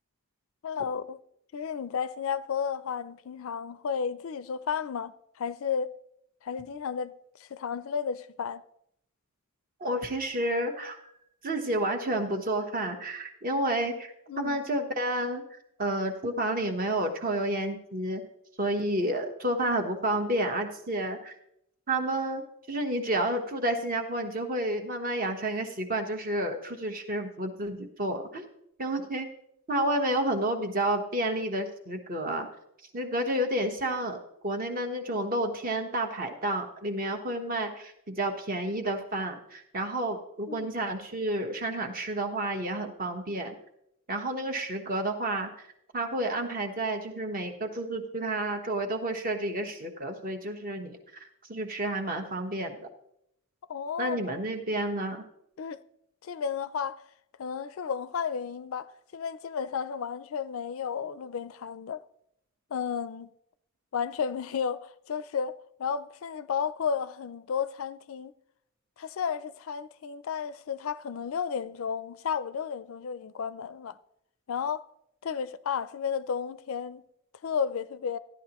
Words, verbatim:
Hello，就是你在新加坡的话，你平常会自己做饭吗？还是还是经常在食堂之类的吃饭？我平时自己完全不做饭，因为他们嗯，这边呃厨房里没有抽油烟机，所以做饭很不方便。而且他们就是你只要住在新加坡，你就会慢慢养成一个习惯，就是出去吃不自己做，因为它外面有很多比较便利的食阁，食阁就有点像国内的那种露天大排档，里面会卖比较便宜的饭。然后如果你想去商场吃的话，也很方便。然后那个食阁的话，它会安排在就是每个住宿区，它周围都会设置一个食阁，所以就是你出去吃还蛮方便的。那你们哦，那边呢？嗯，这边的话可能是文化原因吧，这边基本上是完全没有路边摊的。嗯，完全没有，就是，然后甚至包括有很多餐厅，它虽然是餐厅，但是它可能六点钟，下午六点钟就已经关门了。然后，特别是啊，这边的冬天特别特别。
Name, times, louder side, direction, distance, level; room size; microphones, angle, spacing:
voice 1, 0.6-1.2 1.5-5.1 5.4-5.9 6.4-7.1 7.5-8.6 14.3-14.6 29.7-29.9 40.5-40.7 53.7-54.4 55.6-55.8 56.2-57.0 57.4-62.0 62.7-63.3 63.9-68.3 69.0-73.9 74.5-74.8 75.2-77.0 77.4-78.2, left 6 dB, 70° left, 0.4 m, -33 dB
voice 2, 9.8-11.0 11.4-15.4 15.8-18.2 18.6-21.3 21.9-22.4 22.7-28.5 28.8-29.3 29.7-32.5 32.9-34.2 34.4-43.5 44.1-45.5 45.9-51.0 51.5-52.8 54.0-55.2, right 1 dB, 40° right, 1.1 m, -30 dB
14.0 x 10.5 x 3.0 m
head